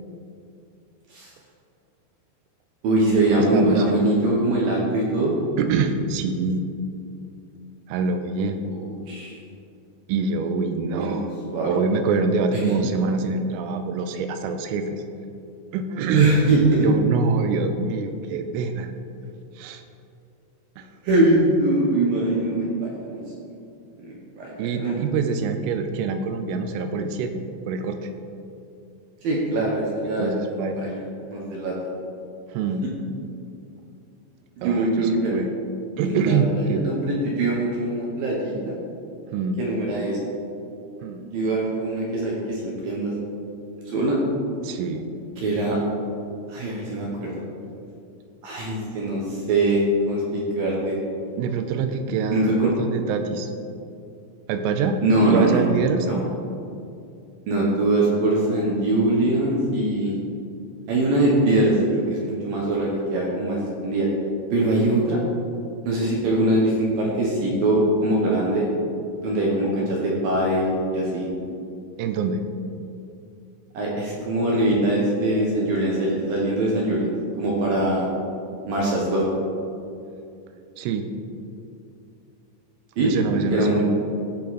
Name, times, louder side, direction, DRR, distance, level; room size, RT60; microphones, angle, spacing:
voice 1, 2.8-5.3 9.1-9.3 11.0-11.7 12.5-12.6 16.1-16.8 21.0-23.2 24.0-25.0 29.2-31.0 31.3-31.7 34.6-35.4 36.0-38.7 39.6-40.2 41.2-43.1 43.9-44.2 45.4-45.8 46.5-47.3 48.4-51.0 52.3-52.7 55.0-55.6 56.1-56.2 57.5-60.1 60.9-64.1 64.5-65.2 65.9-68.7 69.2-71.3 73.7-77.1 77.4-78.1 78.7-79.3 83.0-83.2 83.5-83.8, right 1 dB, 70° right, -3 dB, 2.2 m, -22 dB
voice 2, 3.4-3.8 5.6-6.7 7.9-8.6 10.1-11.3 11.7-15.0 15.7-16.3 16.8-18.9 19.6-19.8 20.8-20.9 24.6-27.3 27.7-28.1 30.0-30.9 32.5-32.8 34.6-35.5 36.0-37.0 39.3-39.6 41.0-41.2 44.6-45.0 51.4-53.5 54.5-55.0 55.3-56.2 72.0-72.4 80.8-81.1 83.0-83.9, right 5 dB, 85° right, 7 dB, 3.3 m, -25 dB
15.5 x 6.6 x 4.3 m, 2.6 s
omnidirectional pair, 5.8 m